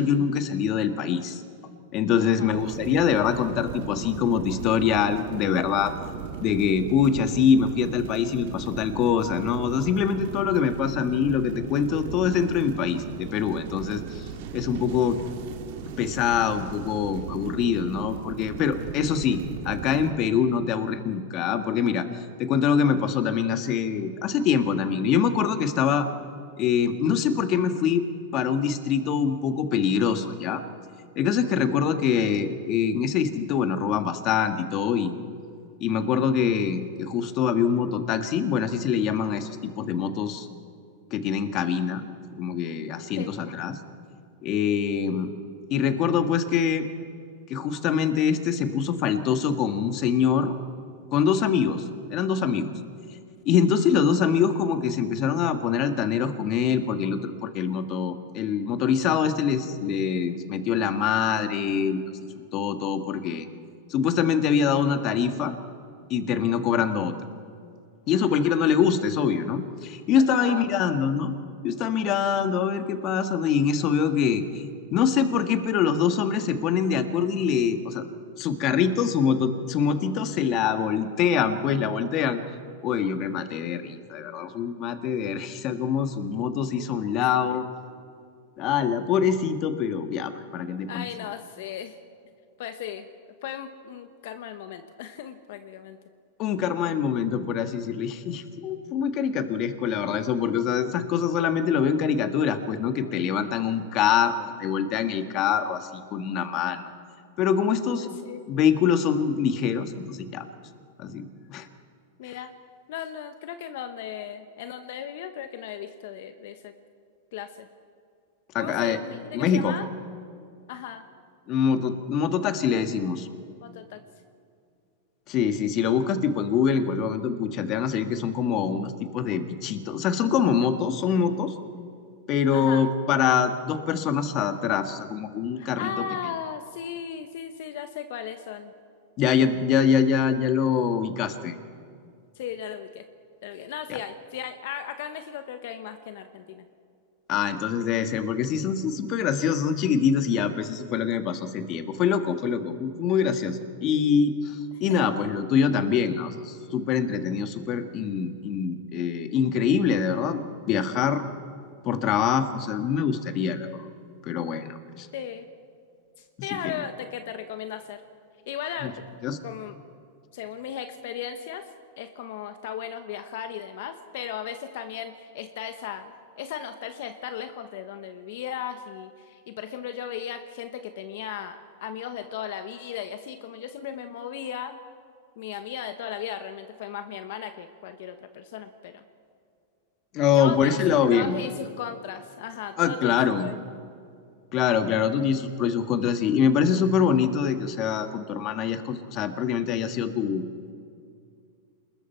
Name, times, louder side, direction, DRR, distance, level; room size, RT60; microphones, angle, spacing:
voice 1, 0.0-1.4 1.9-5.9 6.4-14.3 14.5-15.2 16.0-22.1 22.4-26.1 26.6-28.0 28.3-30.6 31.2-35.1 35.8-40.5 41.1-42.0 42.4-43.8 44.4-45.3 45.7-46.9 47.5-50.5 51.1-51.8 52.1-52.7 53.4-62.0 62.5-63.5 63.9-65.5 66.1-67.1 68.1-71.4 71.6-74.6 74.9-78.0 78.4-82.4 82.8-87.6 88.6-91.1 96.4-106.8 107.4-108.1 108.5-110.4 111.0-111.7 112.3-112.4 118.5-119.0 119.3-119.8 121.5-123.3 125.3-131.5 132.3-135.9 139.2-141.5 143.9-144.0 147.3-161.2 161.8-163.9 164.2-165.1 166.6-166.7 168.8-168.9 169.2-169.4 190.1-191.4 192.8-193.5 194.5-200.4, left 7 dB, 40° left, 8 dB, 1.6 m, -24 dB
voice 2, 2.2-2.5 14.9-15.2 43.2-43.3 68.1-68.5 70.2-70.8 87.2-87.3 90.9-92.0 92.6-93.1 93.4-96.0 108.2-108.4 112.2-112.5 112.9-116.7 117.3-117.7 118.6-119.9 120.7-121.0 123.6-124.0 132.5-132.9 135.6-138.7 142.3-143.0 143.4-146.7 154.9-155.0 165.1-165.4 166.2-168.0 168.5-169.0 169.4-169.8 170.3-171.7 172.0-184.8 185.4-189.0 190.3-193.6, left 9 dB, 65° left, 8 dB, 1.1 m, -36 dB
sound 1, 2.5-20.1, right 7 dB, 65° right, 2.4 m, -37 dB
27.0 x 21.0 x 4.5 m, 2.3 s
hypercardioid pair, 130°, 0 cm